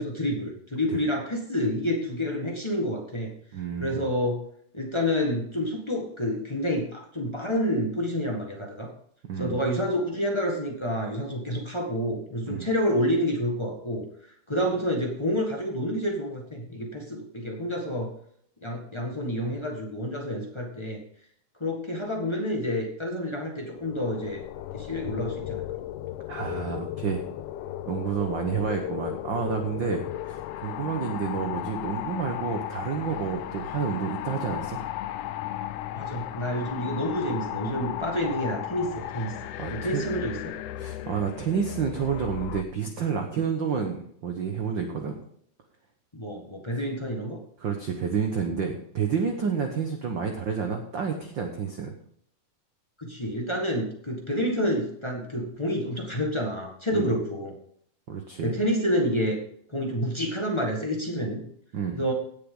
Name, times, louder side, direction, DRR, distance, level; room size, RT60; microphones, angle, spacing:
voice 1, 0.0-3.3 3.8-4.4 4.7-8.9 9.4-14.1 14.5-18.1 18.6-21.0 21.6-24.4 24.7-25.6 35.9-40.6 46.1-47.4 53.0-57.6 58.4-59.4 59.7-61.4 61.9-62.1, equal, 25° left, 0 dB, 0.6 m, -28 dB
voice 2, 3.5-4.1 9.2-9.6 12.5-12.7 26.3-27.2 27.9-34.8 39.6-40.0 40.8-45.2 47.6-51.9 56.9-57.1 58.1-58.5 61.7-62.0, right 6 dB, 60° right, 3 dB, 1.3 m, -29 dB
sound 1, 23.8-42.6, left 13 dB, 90° left, 1.4 m, -35 dB
17.0 x 7.2 x 3.8 m, 0.66 s
omnidirectional pair, 3.5 m